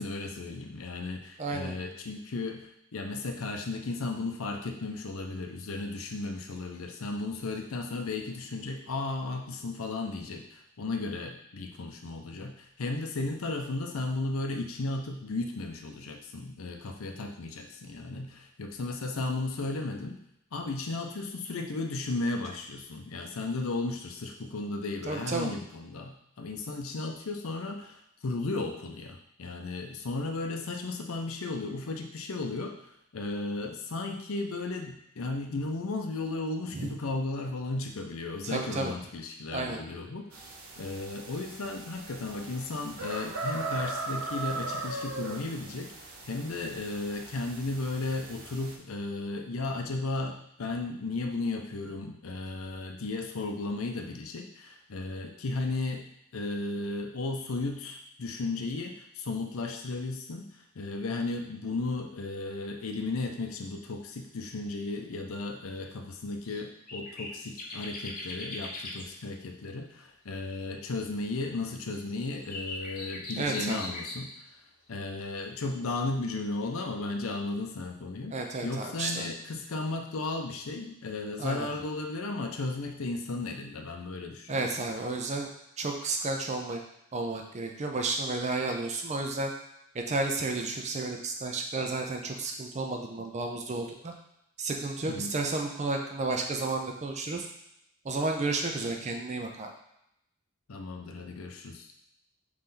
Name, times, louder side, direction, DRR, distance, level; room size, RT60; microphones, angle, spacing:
voice 1, 0.0-20.2 20.5-40.4 40.8-45.9 46.3-56.0 56.3-74.3 74.9-78.4 78.6-84.8 95.1-95.3 100.7-101.9, left 3 dB, 75° left, 4 dB, 0.6 m, -35 dB
voice 2, 1.4-1.7 25.1-25.5 36.7-36.9 38.4-38.9 39.5-39.8 73.4-73.9 78.3-79.2 81.4-81.7 84.5-85.5 85.8-86.8 87.1-89.5 89.9-94.1 94.6-97.5 98.0-99.7, right 3 dB, 35° right, 3 dB, 0.5 m, -32 dB
sound 1, 40.3-48.8, right 3 dB, 80° right, 0.8 m, -39 dB
sound 2, 66.4-66.6 66.9-69.0 72.1-74.2, left 2 dB, 40° left, 0.8 m, -40 dB
4.1 x 3.2 x 3.8 m, 0.80 s
head